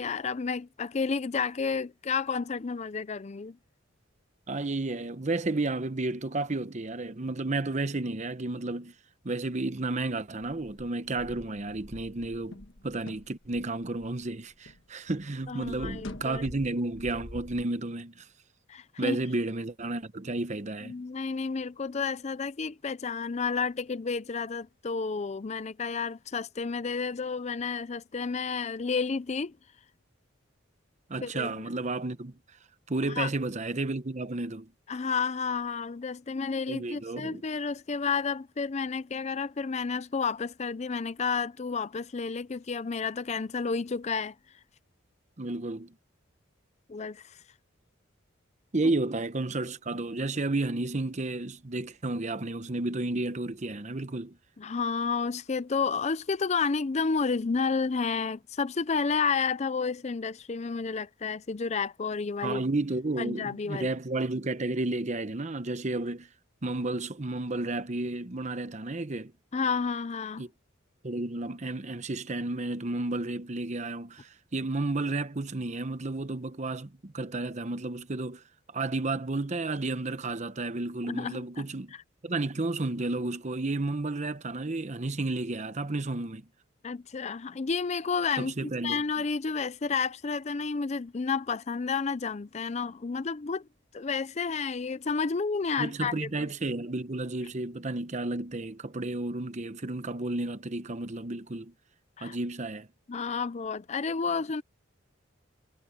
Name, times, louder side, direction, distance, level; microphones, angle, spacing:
voice 1, 0.0-3.6 15.5-16.5 18.7-19.2 20.8-29.5 31.2-31.6 33.1-33.3 34.9-44.4 46.9-47.4 54.6-62.6 63.2-63.9 69.5-70.4 81.1-81.4 86.8-93.7 93.9-96.5 102.2-102.4 103.1-104.6, left 5 dB, 35° left, 0.5 m, -31 dB
voice 2, 4.5-8.9 9.2-18.3 19.0-21.0 31.1-32.4 32.9-34.7 36.7-37.4 45.4-45.9 48.7-54.4 62.4-66.3 66.6-69.3 70.4-70.5 71.0-78.4 78.7-81.9 82.2-86.4 88.4-89.0 95.8-101.7 102.2-102.9, right 2 dB, 35° right, 0.9 m, -32 dB
sound 1, 10.4-14.8 15.1-17.6, left 1 dB, 70° left, 1.5 m, -46 dB
head